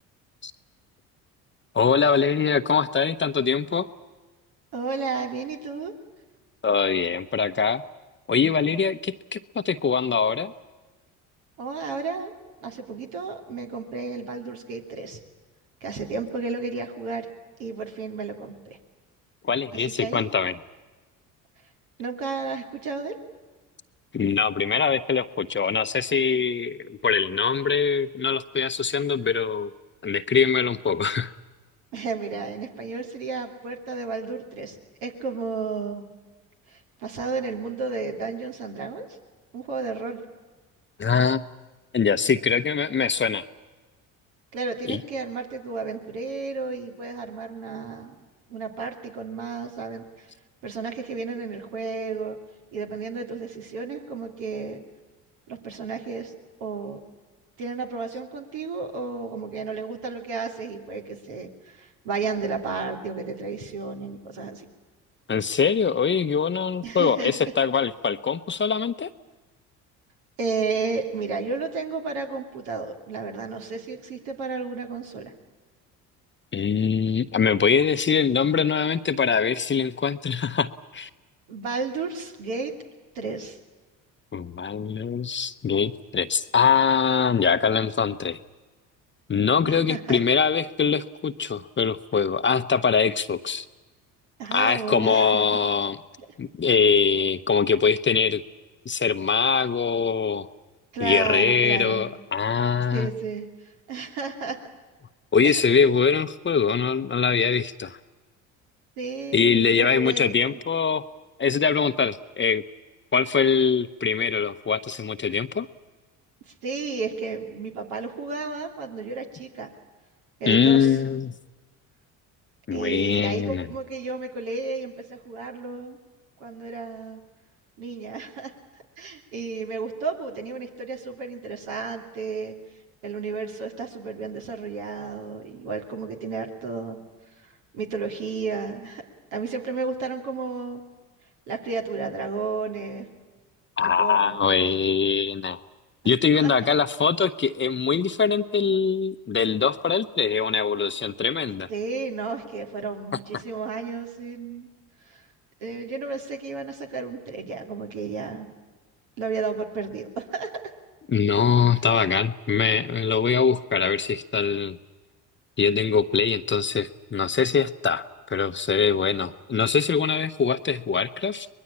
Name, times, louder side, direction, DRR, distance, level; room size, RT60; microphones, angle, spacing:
voice 1, 1.7-3.9 6.6-7.8 8.3-10.5 19.4-20.5 24.1-29.7 30.0-31.3 41.0-41.4 41.9-43.4 44.9-45.0 65.3-69.1 76.5-81.1 84.3-88.4 89.3-93.7 94.5-96.0 96.4-98.4 98.9-100.5 101.0-103.1 105.3-108.0 109.3-111.0 111.4-112.6 113.1-115.7 120.5-121.3 122.7-123.7 143.8-145.6 146.0-151.7 161.1-164.8 165.6-168.0 168.3-171.5, left 6 dB, 25° left, 12 dB, 0.8 m, -23 dB
voice 2, 4.7-5.9 11.6-12.3 12.6-15.2 15.8-17.3 17.6-18.8 19.7-20.2 22.0-23.2 31.9-36.1 36.7-39.2 39.5-40.2 44.5-48.2 48.5-50.3 50.6-52.4 52.7-54.8 55.5-56.3 56.6-57.0 57.6-64.7 66.8-67.3 70.4-75.3 81.5-82.7 83.1-83.6 89.7-90.2 94.4-95.6 100.9-102.0 102.9-104.6 105.4-105.6 109.0-110.6 116.5-119.7 120.4-121.0 122.7-126.0 126.4-127.2 127.8-128.5 129.0-132.5 133.0-137.0 137.4-139.0 139.3-140.8 141.5-143.1 143.8-144.7 146.0-146.5 151.7-154.7 155.0-155.3 155.6-158.5 159.2-160.7, right 4 dB, 75° right, 3 dB, 3.0 m, -32 dB
24.0 x 20.5 x 8.7 m, 1.3 s
hypercardioid pair, 60°, 42 cm